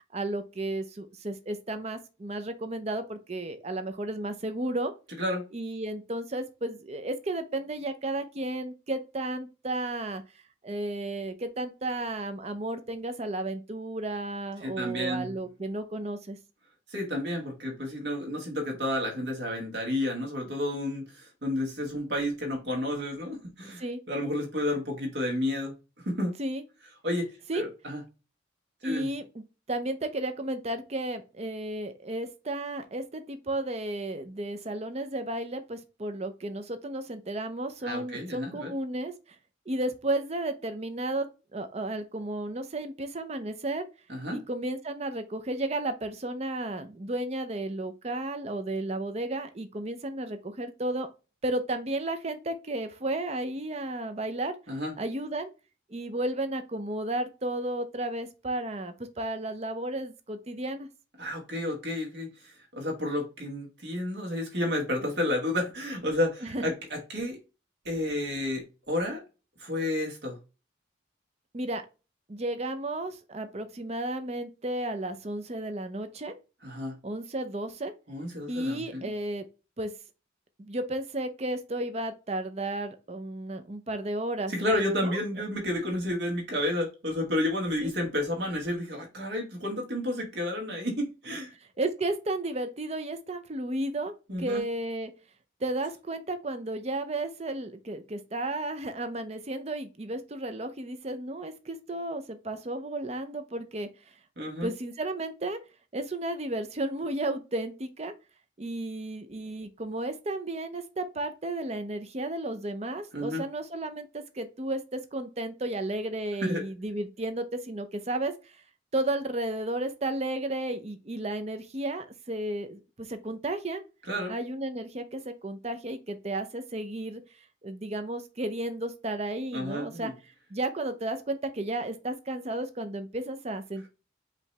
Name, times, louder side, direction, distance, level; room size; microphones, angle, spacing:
voice 1, 0.1-4.9 5.5-10.2 10.6-16.4 23.8-24.0 26.4-26.6 27.5-27.6 28.8-39.1 39.7-43.8 44.3-51.1 51.4-54.6 55.0-55.5 55.9-60.9 66.4-66.6 71.5-71.8 72.3-76.3 77.0-77.9 78.5-79.4 79.8-79.9 80.6-85.2 87.8-87.9 91.8-94.1 94.4-95.1 95.6-104.1 104.6-105.6 105.9-108.1 108.6-118.6 118.9-123.8 124.3-127.2 127.6-130.1 130.5-133.9, right 1 dB, 35° right, 0.6 m, -33 dB
voice 2, 14.6-15.4 16.9-26.3 27.0-27.3 27.5-28.0 28.8-29.1 37.8-38.7 44.1-44.4 54.7-54.9 61.2-67.4 67.9-69.2 69.6-70.4 76.6-77.0 78.1-79.1 84.5-91.5 94.3-94.6 104.4-104.7 113.1-113.4 116.4-116.6 124.1-124.3 129.5-130.1, left 1 dB, 60° right, 1.9 m, -31 dB
5.0 x 2.9 x 3.3 m
head